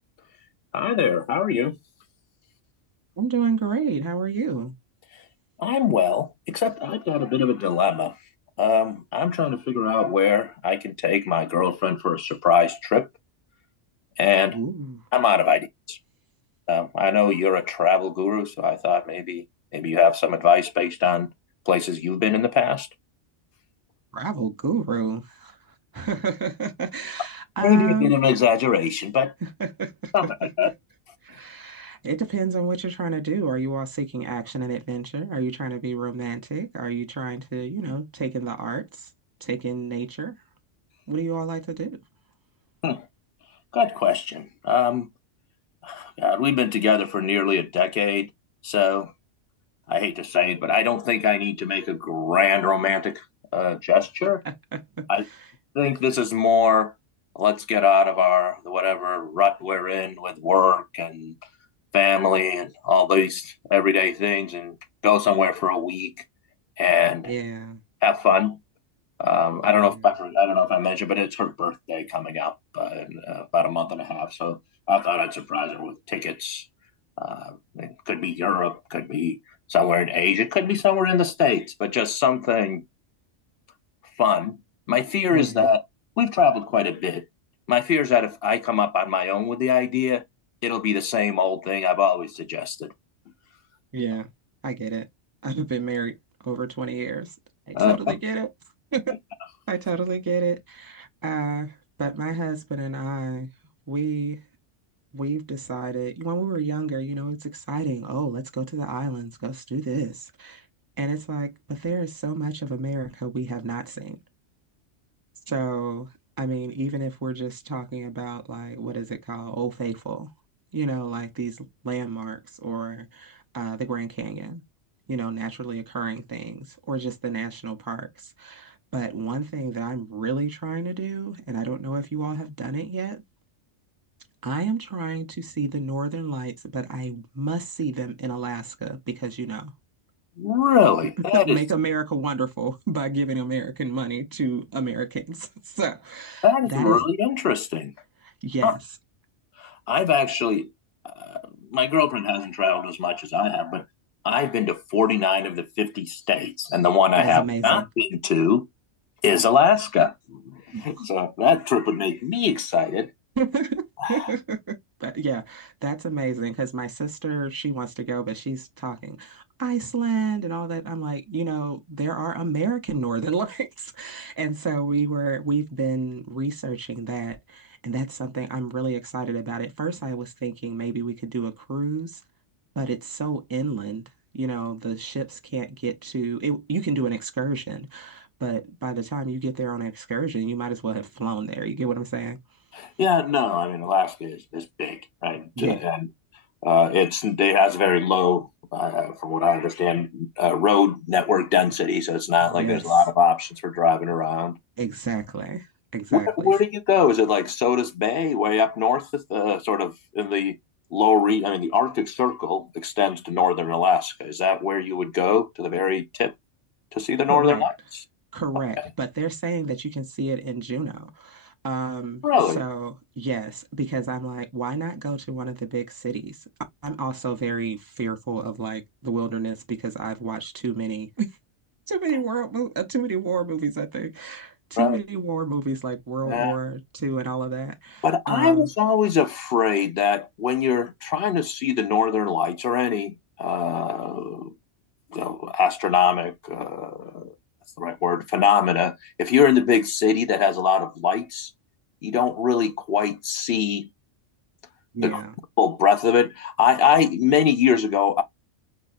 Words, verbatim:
Hi there, how are you? I'm doing great. How are you? I'm well, except I've got a bit of a dilemma. Um, I'm trying to figure out where I can take my girlfriend for a surprise trip, and Ooh. I'm out of ideas. Um, I know you're a travel guru, so I thought maybe maybe you have some advice based on places you've been in the past. Travel guru. Maybe a bit of Um, an exaggeration, but something like that. it depends on what you're trying to do. Are you all seeking action and adventure? Are you trying to be romantic? Are you trying to, you know, take in the arts, take in nature? What do you all like to do? Hmm, good question. Um, God, we've been together for nearly a decade, so I hate to say it, but I don't think I need to make a grand romantic uh, gesture. I think this is more, let's get out of our whatever rut we're in with work and family and all these everyday things and go somewhere for a week and Yeah, have fun. Um, I don't know if yeah. I don't know if I mentioned, but it's her birthday coming up uh, in uh, about a month and a half. So I thought I'd surprise her with tickets. Uh, it could be Europe, could be somewhere in Asia, could be somewhere in the States, but just something fun. My fear is Mm-hmm. that we've traveled quite a bit. My fear is that if I come up on my own with the idea, it'll be the same old thing I've always suggested. Yeah, I get it. I've been married over twenty years. I Uh, totally get it. I totally get it. Uh, but my husband and I, we we've decided when we were younger, you know, it's exciting. Oh, let's go to the islands, let's do this. And it's like, but there is so much of America we have not seen. So, I mean, even if we're just talking about like, what is it called? Old Faithful, you know, like these landmarks or uh, the Grand Canyon, you know, naturally occurring things, or just the national parks. But one thing that I'm really trying to do, and I don't know if you all have done it yet, I am trying to see the Northern Lights, but I must see them in Alaska because, you know, really, that make is America wonderful by giving American money to Americans. So that is that is, really interesting. Huh. yes. I've actually, uh, my girlfriend hasn't traveled as much as I have, but I've been to forty-nine of the fifty states, and the one I That is have not amazing. been to is Alaska. So that trip would make me excited. But yeah, that's amazing because my sister, she wants to go, but she's talking Iceland and all that. I'm like, you know, there are American Northern Lights. And so we were, we've been researching that. And that's something I'm really excited about. At first, I was thinking maybe we could do a cruise, but it's so inland. You know, the ships can't get to it. You can do an excursion, but by the time you get there on an excursion, you might as well have flown there. You get what I'm saying? Yeah, no, I mean Alaska is, is big, right? Yeah. And uh, it's it has very low, uh, from what I understand, uh, road network density. So it's not like there's a lot Yes. of options for driving around. Exactly. Where, Exactly. where do you go? Is it like Sodus Bay, way up north, uh, sort of in the low re? I mean, the Arctic Circle extends to northern Alaska. Is that where you would go to the very tip to see the northern Correct. lights? Correct. Okay, But they're saying that you can see it in Juneau. Um, really? so yes, because I'm like, why not go to one of the big cities? I- I'm also very fearful of like the wilderness because I've watched too many, too many war, mo- uh, too many war movies, I think. Too Right. many war movies like World Yeah. War Two and all of that. But I Um, was always afraid that when you're trying to see the northern lights or any uh, you know, astronomic, uh, that's the right word, phenomena, if you're in the big city that has a lot of lights, you don't really quite see the yeah. full breadth of it. I, I many years ago,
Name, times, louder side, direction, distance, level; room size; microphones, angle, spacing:
voice 1, 0.7-1.8 5.6-8.1 8.6-13.1 14.2-14.6 15.1-16.0 16.7-19.4 19.7-21.3 21.7-22.9 27.6-29.3 30.1-30.7 42.8-43.0 43.7-45.1 45.8-48.3 48.6-49.1 49.9-53.2 53.5-54.4 55.1-55.2 55.8-56.9 57.4-61.3 61.9-64.7 65.0-66.1 66.8-67.3 68.0-68.6 69.2-74.6 74.9-76.6 77.2-79.4 79.7-82.8 84.2-84.6 84.9-85.8 86.2-87.2 87.7-90.2 90.6-92.9 97.7-98.2 140.4-141.6 146.4-147.9 148.6-148.8 149.9-150.7 151.2-151.4 151.7-153.8 154.2-158.7 159.2-160.4 160.8-163.1 164.0-164.3 192.7-196.1 196.6-204.5 206.1-210.5 210.9-216.3 216.9-217.7 222.2-222.6 234.8-235.0 236.2-236.6 238.0-243.1 243.4-244.5 245.1-247.3 247.8-251.5 252.0-253.9 255.0-255.2 255.6-258.2, left 8 dB, 60° left, 0.7 m, -22 dB
voice 2, 3.2-4.7 14.5-15.0 24.1-25.6 25.9-28.1 29.4-30.1 31.2-39.1 39.4-40.3 41.1-42.0 54.5-55.1 67.3-67.8 69.6-69.9 85.3-85.7 93.9-94.3 94.6-95.1 95.4-96.1 96.4-97.3 97.7-98.5 98.9-99.1 99.7-103.5 103.9-104.4 105.1-110.6 111.0-114.2 115.5-116.1 116.4-120.3 120.7-124.6 125.1-128.1 128.4-133.2 134.4-139.7 141.0-147.0 148.2-148.8 157.2-157.8 160.7-161.1 163.4-164.7 165.0-182.2 182.8-184.0 184.3-192.4 195.6-195.8 202.5-202.8 204.8-205.7 205.9-206.5 217.3-217.6 218.3-222.2 222.6-226.4 226.8-231.3 231.9-238.7 254.9-255.3, right 4 dB, 25° right, 0.5 m, -29 dB
5.1 x 2.8 x 2.3 m
omnidirectional pair, 1.2 m